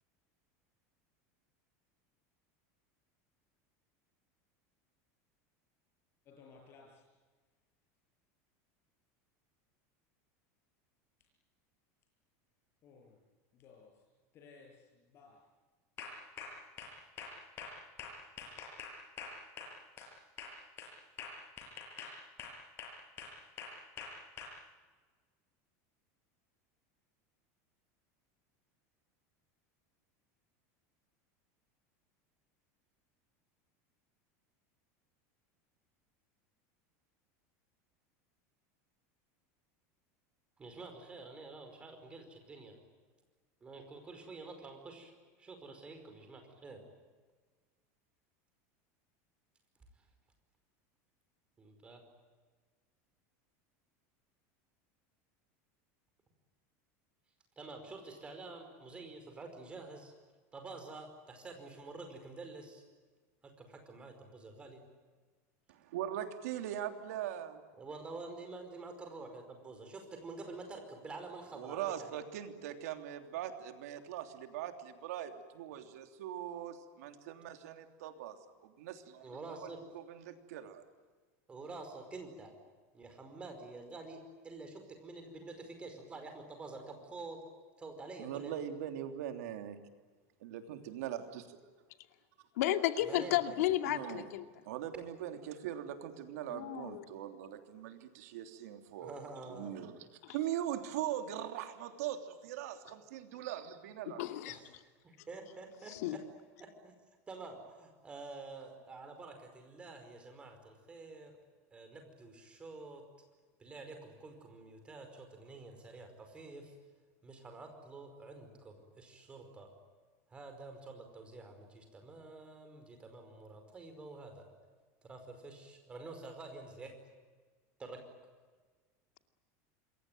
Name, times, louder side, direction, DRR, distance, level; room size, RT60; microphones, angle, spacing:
sound 1, 6.3-7.0 11.2-11.3 12.8-13.1 13.5-13.9 14.3-14.7 15.1-15.4 16.0-20.1 20.4-24.5, left 5 dB, 30° left, 6.4 m, -47 dB
voice 1, 40.6-42.7 43.6-45.1 45.4-46.8 51.6-52.0 57.6-60.1 60.5-62.8 63.4-64.8 67.8-72.2 79.2-79.8 81.5-82.5 82.9-87.4 87.8-88.5 93.0-93.8 99.0-99.8 104.5-104.7 105.0-106.2 106.6-106.9 107.3-111.3 111.7-113.0 113.6-116.7 117.2-119.7 120.3-124.4 125.0-126.9 127.8-128.0, right 3 dB, 15° right, 5 dB, 5.0 m, -48 dB
voice 2, 65.7-67.7 71.6-80.8 88.2-89.8 90.4-91.6 93.8-94.2 94.7-99.2 99.5-100.0 100.3-104.3, right 11 dB, 80° right, 6 dB, 3.2 m, -41 dB
voice 3, 92.6-94.4 96.5-97.0 104.1-104.6 106.0-106.2, left 13 dB, 75° left, 7 dB, 2.4 m, -32 dB
27.0 x 23.0 x 9.2 m, 1.4 s
supercardioid pair, 175°, 8 cm